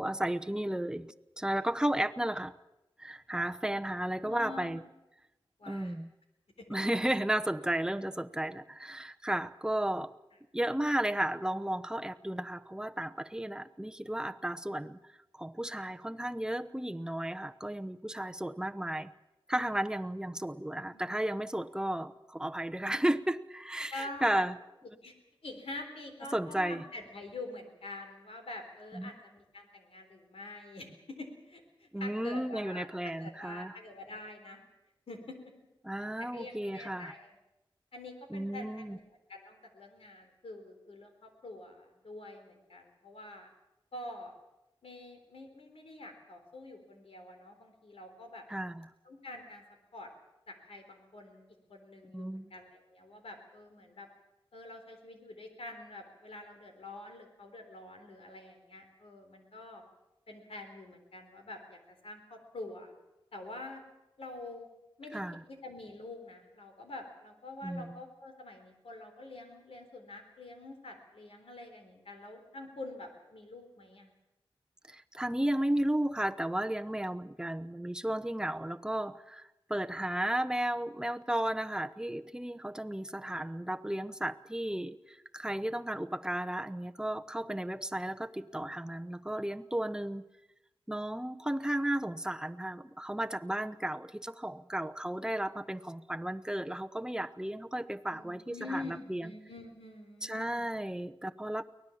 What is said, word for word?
อาศัยอยู่ที่นี่เลย ใช่ แล้วก็เข้าแอปนั่นแหละค่ะ หาแฟน หาอะไรก็ว่าไป อืม น่าสนใจ เริ่มจะสนใจแล้ว ค่ะ ก็เยอะมากเลยค่ะ ลอง ลองเข้าแอปดูนะคะ เพราะว่าต่างประเทศอะ นี่คิดว่าอัตราส่วนของผู้ชายค่อนข้างเยอะ ผู้หญิงน้อยค่ะ ก็ยังมีผู้ชายโสดมากมาย ถ้าทางนั้นยัง ยังโสดอยู่นะคะ แต่ถ้ายังไม่โสดก็ขออภัยด้วยค่ะ ก็ค่ะ อีก อีก ห้า ปีก็สนใจ แอบใช้อยู่เหมือนกันว่าแบบ เออ อาจจะมีการแต่งงานหรือไม่ อืถ้าม เกิดวยั่งา อยู่ใน แพลน คถ้าเกิดว่า ถ้าเะ กิดว่าได้นะ อา แต่ก็โอเคยังไม่แน่ค่ะ ใจ อันนี้ก็อืเป็นแพลน แพลน หนึ่งม เหมือนกันนอกจากเรื่องงาน คือ คือเรื่องครอบครัวด้วยเหมือนกัน เพราะว่าก็ไม่ ไม่ ไม่ ไม่ได้อยากต่อสู้อยู่คนเดียวอะเนาะ บางทีเราก็แบบค่ะ ต้องการการซัปพอร์ตจากใครบางคนอีกคนหนึ่งอือยู่เหมือนกัน ม ไรเงี้ย ว่าแบบ เออ เหมือนแบบ เออ เราใช้ชีวิตอยู่ด้วยกัน แบบเวลาเราเดือดร้อน หรือเขาเดือดร้อน หรืออะไรอย่างเงี้ย เออ มันก็เป็น แพลน อยู่เหมือนกันว่าแบบอยากจะสร้างครอบครัว แต่ว่าเราไม่คได้่คิดะ ที่จะมีลูกนะ เราก็แบบ เราก็วอ่าเราก็ ืม เออ สมัยนี้คนเราก็เลี้ยง เลี้ยงสุนัข เลี้ยงสัตว์เลี้ยง อะไรอย่างงี้กัน แล้วทางคุณแบบมีลูกไหมอะ? ทางนี้ยังไม่มีลูกค่ะ แต่ว่าเลี้ยงแมวเหมือนกัน มันมีช่วงที่เหงา แล้วก็เปิดหาแมว แมวจรอะค่ะ ที่ ที่นี่เขาจะมีสถานรับเลี้ยงสัตว์ที่ใครที่ต้องการอุปการะ อย่างเงี้ย ก็เข้าไปในเว็บไซต์ แล้วก็ติดต่อทางนั้น แล้วก็เลี้ยงตัวหนึ่ง น้องค่อนข้างน่าสงสารค่ะ เขามาจากบ้านเก่าที่เจ้าของเก่าเขาได้รับมาเป็นของขวัญวันเกิด แล้วเขาก็ไม่อยากเลี้ยง เขาก็เลยไปฝากไว้ที่อืสถานรับเลี้ยง ม อือ ๆ ใชๆ ่ แต่พอรับ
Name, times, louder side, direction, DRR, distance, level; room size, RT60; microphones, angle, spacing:
voice 1, 0.0-2.5 3.0-4.8 5.7-6.1 6.7-10.1 10.5-15.0 15.4-19.1 19.5-24.6 26.3-26.8 28.9-29.1 31.9-33.8 35.8-37.1 38.3-39.0 48.5-48.9 52.1-52.5 65.1-65.4 67.6-68.0 74.9-90.3 90.9-99.3 100.2-101.6, right 1 dB, 10° right, 10 dB, 0.9 m, -34 dB
voice 2, 4.2-4.8 5.6-5.9 6.6-6.7 20.3-20.4 20.8-21.2 23.9-24.4 25.0-25.1 25.4-34.6 35.1-35.4 36.3-37.4 37.9-39.0 39.3-43.5 43.9-44.3 44.8-48.4 49.0-49.6 49.9-50.1 50.5-51.4 51.7-54.1 54.5-59.8 60.3-62.9 63.3-63.8 64.2-64.7 65.0-65.2 65.5-74.1 98.1-100.7, left 2 dB, 90° left, 4 dB, 4.0 m, -46 dB
23.5 x 18.5 x 7.3 m, 0.96 s
wide cardioid pair, 65°, 10 cm